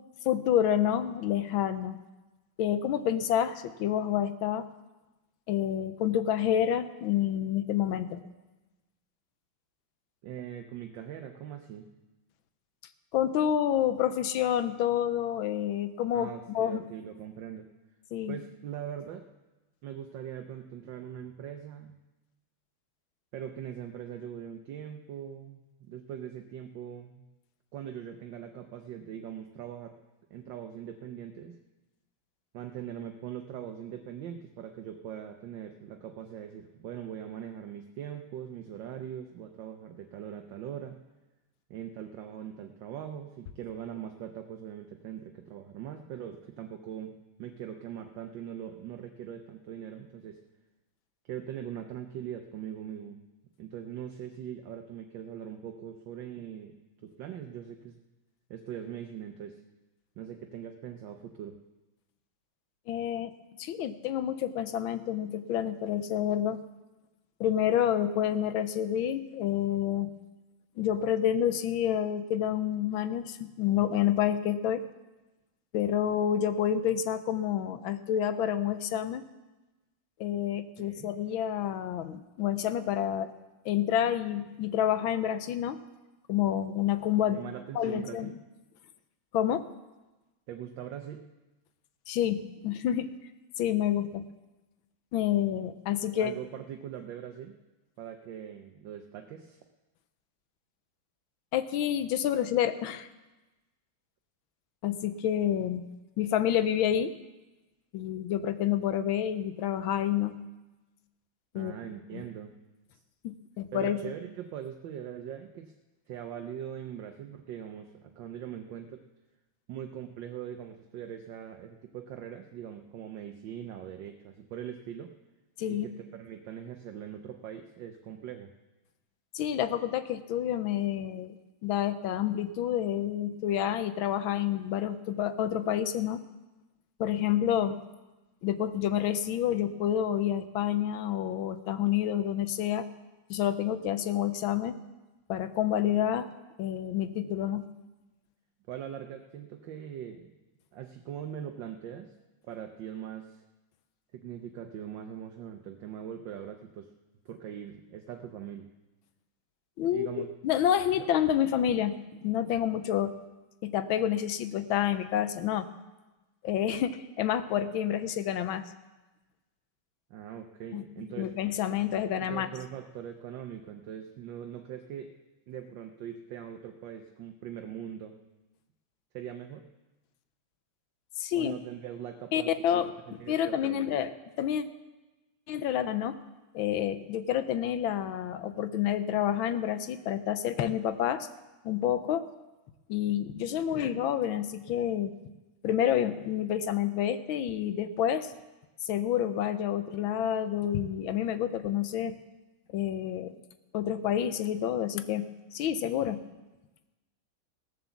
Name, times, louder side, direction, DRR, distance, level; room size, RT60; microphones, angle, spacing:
voice 1, 0.2-2.0 2.6-4.7 5.5-8.2 13.1-16.9 18.1-18.4 62.9-63.3 63.6-66.6 67.4-70.1 70.8-74.8 75.7-79.2 80.2-83.3 83.6-85.8 86.3-87.4 87.7-88.4 89.3-89.6 92.1-93.1 93.6-94.2 95.1-96.3 101.5-103.1 104.8-105.9 106.2-107.1 107.9-110.4 111.5-111.7 112.1-112.2 113.2-114.1 125.6-125.9 129.3-131.4 131.6-136.2 137.0-137.8 138.4-142.9 143.3-144.8 145.3-146.3 146.6-147.7 159.8-163.1 163.6-165.7 166.4-168.6 170.7-170.8 171.2-172.5 181.2-181.5 182.3-182.9 183.3-184.1 184.4-184.6 185.5-186.2 186.5-191.3 191.6-192.2 192.9-195.1 195.6-198.3 198.8-202.1 202.7-203.4 203.7-206.2, left 10 dB, 80° left, 11 dB, 1.5 m, -28 dB
voice 2, 10.2-11.9 16.1-17.7 18.3-19.3 19.8-22.0 23.3-27.3 27.7-30.0 30.3-31.6 32.5-41.0 41.7-50.4 51.2-53.2 53.6-56.7 57.0-58.0 58.5-59.6 60.2-61.6 80.8-81.1 87.3-88.4 90.5-91.3 96.2-97.5 98.0-99.6 111.5-112.5 113.7-115.7 116.1-119.0 119.7-125.1 125.7-128.5 148.7-150.3 150.7-152.1 152.4-153.4 154.1-156.9 157.2-158.7 159.9-160.3 161.0-161.1 170.1-171.3 172.2-175.1 175.5-178.1 179.1-179.6 181.3-184.0 193.7-194.0, right 9 dB, 70° right, 5 dB, 1.4 m, -41 dB
17.0 x 7.5 x 7.1 m, 1.1 s
omnidirectional pair, 2.2 m